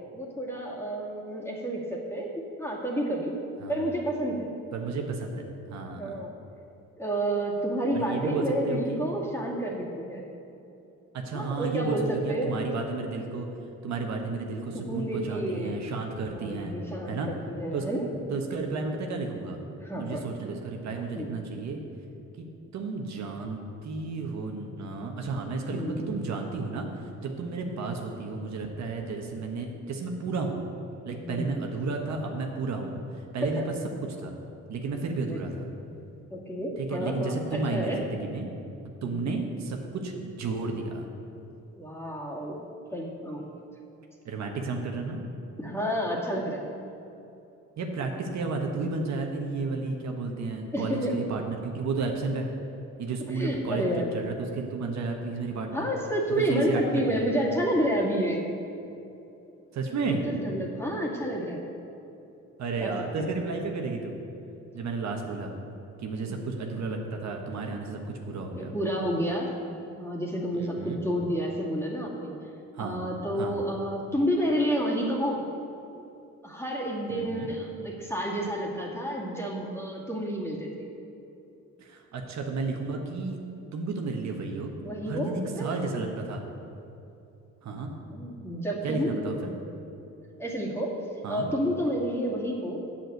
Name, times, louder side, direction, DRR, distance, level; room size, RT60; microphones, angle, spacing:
voice 1, 0.1-3.3 3.7-4.5 6.0-6.3 7.0-10.3 11.3-12.5 14.7-15.8 16.3-17.2 17.5-18.1 19.8-20.3 21.1-21.4 25.7-26.1 31.2-31.6 33.4-33.6 35.2-35.4 36.3-38.0 39.0-39.3 41.7-42.6 42.9-43.5 45.6-46.7 50.7-51.2 53.3-54.1 55.7-58.5 60.1-61.7 62.8-63.3 66.2-66.4 68.5-69.5 70.0-72.3 72.8-75.4 76.4-80.9 84.8-85.8 88.1-89.2 90.4-90.9 91.3-92.8, equal, 10° left, -3 dB, 2.3 m, -30 dB
voice 2, 4.7-5.4 5.7-6.1 7.9-9.0 11.1-12.0 12.2-13.5 13.8-16.7 17.1-17.3 17.7-17.8 18.3-19.6 19.9-21.8 22.4-22.5 22.7-26.9 27.2-30.6 31.0-33.7 34.0-34.3 34.7-35.7 36.8-38.5 39.0-41.1 44.2-45.2 47.8-52.5 53.0-55.8 56.4-57.3 59.7-60.2 62.6-64.2 64.7-65.5 66.0-68.7 70.5-71.0 72.7-73.0 73.4-73.5 77.1-77.5 81.8-83.4 83.7-84.7 85.1-86.4 87.6-87.9 88.8-89.5 91.2-91.5, right 3 dB, 65° right, 2 dB, 1.3 m, -32 dB
8.0 x 7.2 x 8.1 m, 2.8 s
cardioid pair, 90°, 30 cm